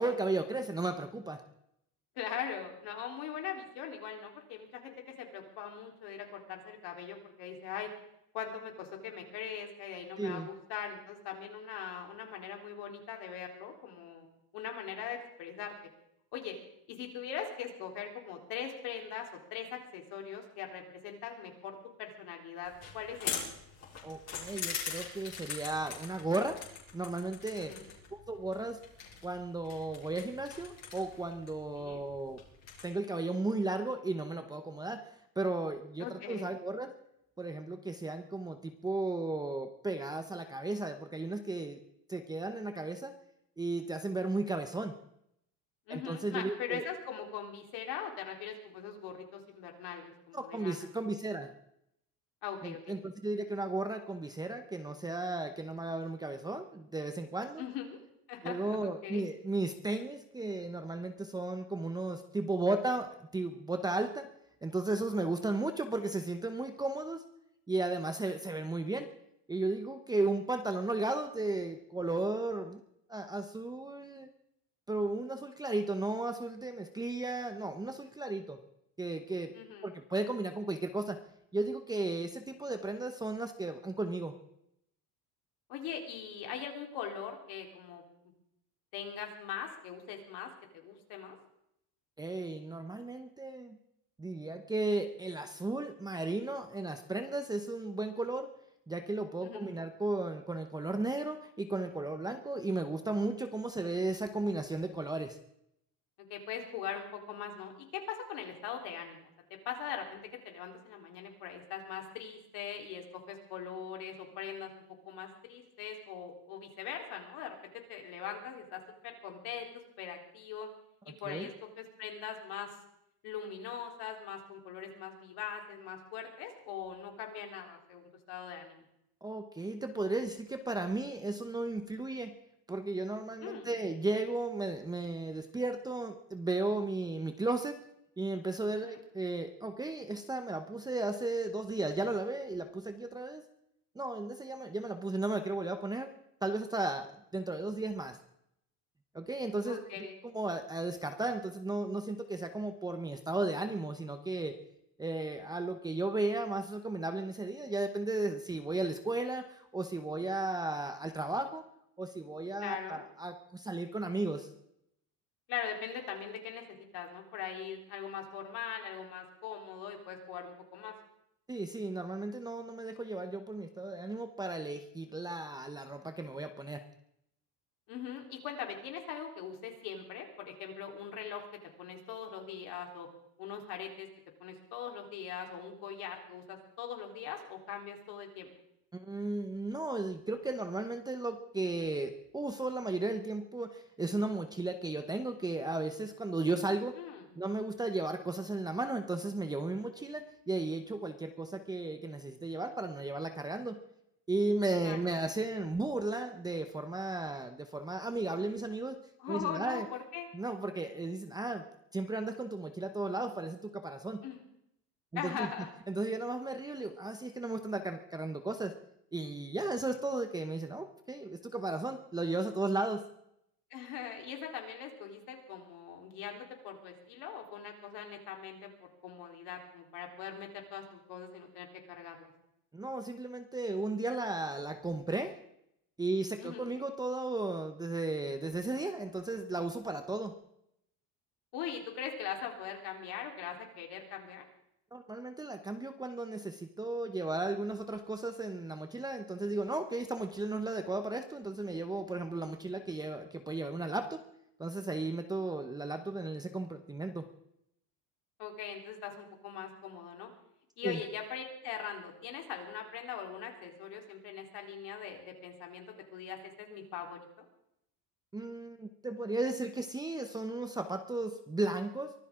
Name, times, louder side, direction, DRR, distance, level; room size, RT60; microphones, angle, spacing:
voice 1, 0.0-1.4 10.2-10.5 24.0-26.6 26.9-27.7 28.1-28.8 29.2-32.4 32.8-35.1 35.4-36.9 37.4-41.8 42.1-43.1 43.6-44.9 45.9-46.9 50.3-51.5 52.6-57.6 58.4-63.1 63.3-64.3 64.6-67.2 67.7-69.1 69.5-72.8 73.1-74.3 74.9-78.6 79.0-79.5 79.8-81.2 81.5-84.3 92.2-93.8 94.2-98.5 98.9-105.4 121.2-121.5 129.2-132.3 132.7-137.7 138.2-143.4 143.9-146.1 146.4-147.1 147.3-148.2 149.1-154.6 155.0-161.6 162.0-164.5 171.5-176.8 188.9-197.0 197.4-203.8 204.3-209.0 209.3-209.9 210.3-211.6 211.9-214.2 215.1-215.5 215.9-218.7 219.1-223.0 232.7-235.3 236.0-240.3 244.9-254.2 254.6-257.3 260.8-261.0 268.3-272.1, right 2 dB, 10° right, 7 dB, 0.8 m, -35 dB
voice 2, 2.2-7.9 8.3-14.3 14.5-15.7 16.3-16.6 16.9-23.5 27.6-27.8 31.8-32.0 36.0-36.5 45.9-50.9 52.4-52.9 57.6-58.0 58.3-59.2 79.5-80.0 85.7-88.0 88.9-91.4 99.4-99.7 106.3-109.3 109.7-117.6 117.9-119.7 120.0-120.7 121.1-122.7 123.2-128.9 133.4-133.7 138.7-139.0 149.6-150.2 162.6-163.1 165.5-170.9 177.9-181.5 181.8-183.1 183.4-184.1 184.4-188.5 197.0-197.2 204.8-205.0 209.2-210.3 214.2-214.4 215.1-215.8 223.7-232.3 236.4-236.7 241.5-244.4 258.4-260.3 260.8-265.9 266.1-267.5, left 8 dB, 60° left, 2 dB, 3.9 m, -41 dB
sound 1, 22.7-32.9, left 6 dB, 35° left, 4.4 m, -43 dB
24.0 x 16.0 x 3.7 m, 0.75 s
cardioid pair, 160°, 44 cm